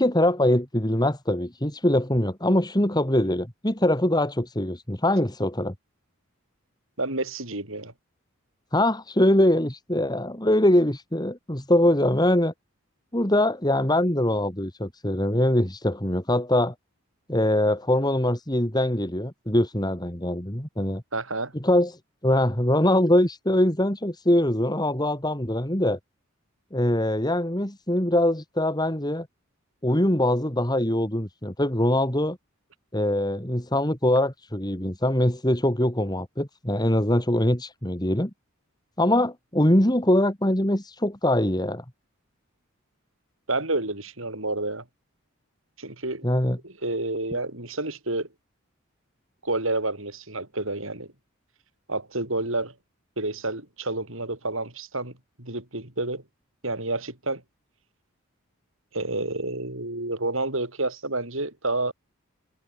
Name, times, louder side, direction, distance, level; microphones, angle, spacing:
voice 1, 0.0-5.7 8.7-12.5 13.1-16.7 17.3-21.0 21.6-26.0 26.7-29.3 29.8-32.4 32.9-38.3 39.0-41.8 46.2-46.6, left 1 dB, 20° left, 3.3 m, -23 dB
voice 2, 7.0-7.9 21.1-21.5 43.5-44.8 45.8-46.3 46.6-48.3 49.4-51.1 51.9-52.7 53.2-55.1 55.4-56.2 56.6-57.4 58.9-61.9, right 2 dB, 65° right, 6.2 m, -29 dB
head